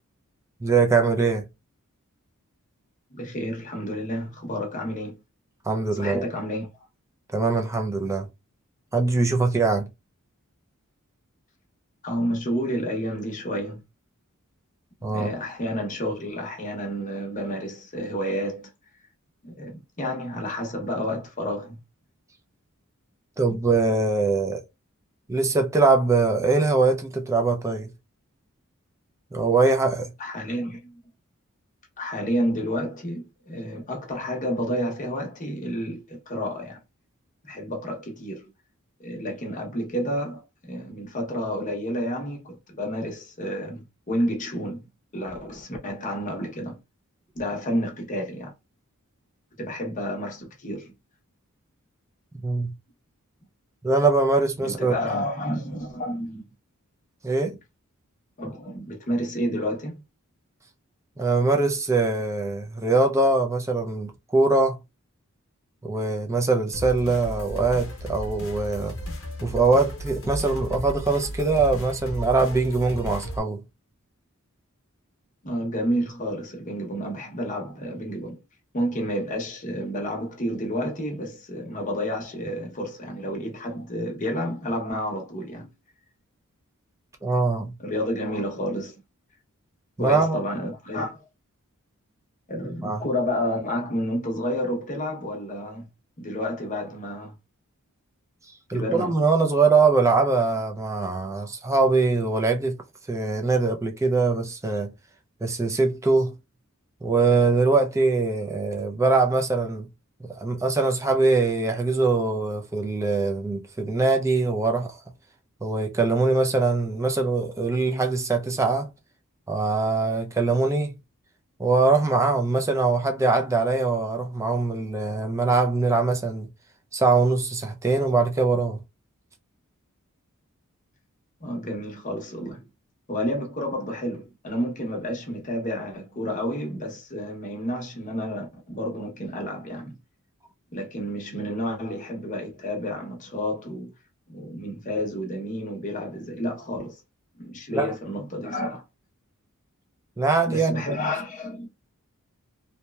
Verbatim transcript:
ازيك عامل ايه؟ بخير الحمد لله، اخبارك عامل ايه؟ الحمد لله. صحتك عامله ايه؟ تمام الحمد لله. محدش بيشوفك يعني. او مشغول الايام دي شويه. اه. آه، احيانا شغل، احيانا آه، بمارس آه، هوايات. آه، يعني على حسب بقى وقت فراغي. طب آه، لسه بتلعب آه، ايه الهوايات اللي انت بتلعبها طيب؟ او اي حاجة. حاليا حاليا دلوقتي آه، اكتر حاجه بضيع فيها وقتي القراءه يعني. بحب اقرا كتير. آه، لكن قبل كده آه، من فتره قليله يعني كنت بمارس آه، وينج تشون. لو سمعت عنه قبل كده، ده فن قتالي يعني. كنت بحب امارسه كتير. انا بمارس انت مثلا. بقى ايه؟ بتمارس ايه دلوقتي؟ انا بمارس آه، رياضة مثلا كورة، ومثلا سلة اوقات او آه، وفي اوقات مثلا ببقى فاضي خالص كده مثلا العب بينج بونج مع اصحابي. آه، جميل خالص البينج بونج. انا بحب العب بينج بونج. ممكن ما يبقاش بلعبه كتير دلوقتي، بس ما بضيعش فرصة يعني. لو لقيت حد بيلعب ألعب معاه على طول يعني. اه. رياضة جميلة خالص. كويس بلعب. طبعا. طيب، الكورة بقى معاك من وانت صغير وبتلعب، ولا دلوقتي بعد ما الكورة من كبرنا؟ وأنا صغير أه بلعبها مع أصحابي، ولعبت في نادي قبل كده بس بس سبته. ودلوقتي آه، بلعب مثلا مثلا أصحابي يحجزوا في ال- في النادي وأروح، ويكلموني مثلا مثلا يقولوا لي الحجز الساعة تسعة، ويكلموني وأروح معاهم مثلا، أو حد يعدي عليا وأروح معاهم الملعب نلعب مثلا ساعة ونص ساعتين وبعد كده بروح. اه جميل خالص والله. هو لعب الكورة برضه حلو. أنا ممكن ما بقاش متابع كورة قوي، بس ما يمنعش إن أنا برضه ممكن ألعب يعني. لكن مش من النوع اللي يحب بقى يتابع ماتشات و... ومين فاز وده مين وبيلعب ازاي، لا خالص. مش ليا لا. في النقطة دي بصراحة. لا عادي بس يعني. بحب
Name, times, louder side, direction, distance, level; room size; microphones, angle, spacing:
voice 1, 0.6-1.5 5.7-6.2 7.3-8.3 8.9-9.9 15.0-15.3 23.4-24.6 25.3-27.9 29.3-30.1 52.4-52.7 53.8-54.9 57.2-57.6 61.2-64.8 65.8-69.0 69.4-73.6 87.2-87.8 90.0-90.4 92.8-93.1 98.7-102.8 103.1-104.9 105.4-106.3 107.0-109.9 110.2-114.9 115.6-118.9 119.5-121.0 121.6-126.5 126.9-128.8 147.7-147.9 150.2-150.8, right 3 dB, 15° right, 0.4 m, -22 dB
voice 2, 3.1-5.2 6.0-6.7 12.0-13.8 15.0-18.7 19.4-21.8 30.2-31.0 32.0-36.8 37.4-38.5 39.0-44.8 45.1-46.8 47.3-48.5 49.6-50.9 54.6-56.5 58.4-60.0 75.4-78.4 78.7-85.7 87.8-89.0 90.0-91.2 92.5-95.9 96.2-97.3 98.7-99.2 131.4-132.7 133.1-140.0 140.7-143.9 144.3-147.0 147.4-148.8 150.4-151.7, equal, 35° left, 0.8 m, -30 dB
sound 1, 66.7-73.4, equal, 70° left, 0.8 m, -34 dB
2.8 x 2.1 x 2.2 m
head